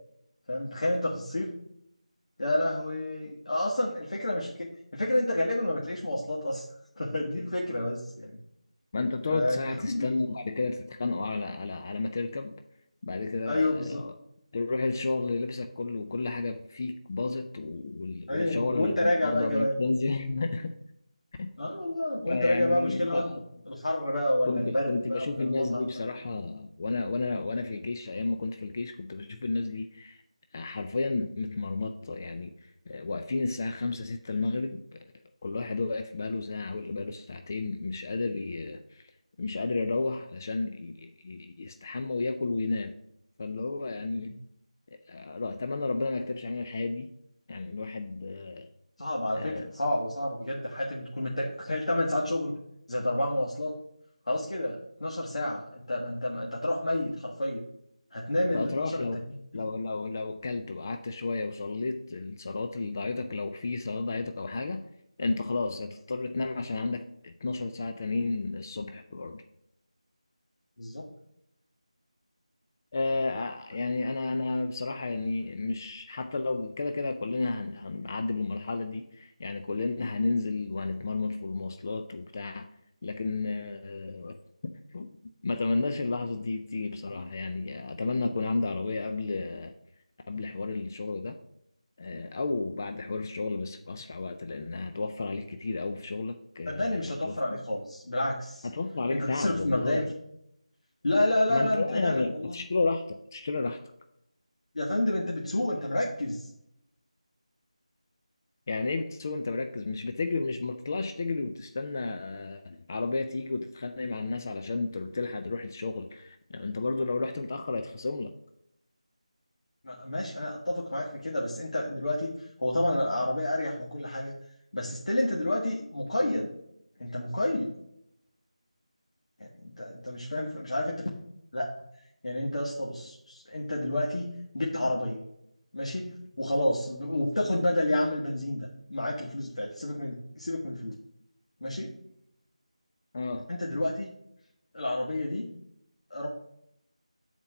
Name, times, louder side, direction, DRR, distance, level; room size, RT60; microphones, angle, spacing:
voice 1, 0.5-1.6 2.4-6.7 7.0-8.4 9.3-10.2 13.5-14.0 18.3-19.7 21.6-23.3 23.7-25.8 44.1-44.3 49.0-52.6 52.9-53.8 54.3-57.6 58.1-59.0 59.5-59.6 70.8-71.1 96.7-98.7 99.1-100.0 101.0-102.6 104.7-106.5 119.8-124.4 124.7-126.5 127.0-127.7 129.4-131.1 131.5-131.7 132.2-135.2 135.7-140.9 141.6-142.0 143.5-144.1 144.7-145.5 146.1-146.3, left 1 dB, 60° left, -2 dB, 1.5 m, -29 dB
voice 2, 8.9-12.5 13.0-14.1 14.5-20.7 21.4-21.5 22.3-23.4 24.4-30.2 30.5-35.1 35.4-39.1 39.4-42.9 43.4-44.4 45.1-47.1 47.5-48.7 49.3-49.7 58.5-59.2 59.5-64.8 65.2-69.4 72.9-82.7 83.0-84.4 84.6-85.1 85.4-89.7 90.3-91.4 92.0-97.6 98.6-100.1 101.5-103.8 108.7-118.3 143.1-143.5, left 3 dB, 25° left, 6 dB, 0.4 m, -32 dB
8.6 x 4.4 x 6.8 m, 0.78 s
figure-of-eight pair, 170°, 4 cm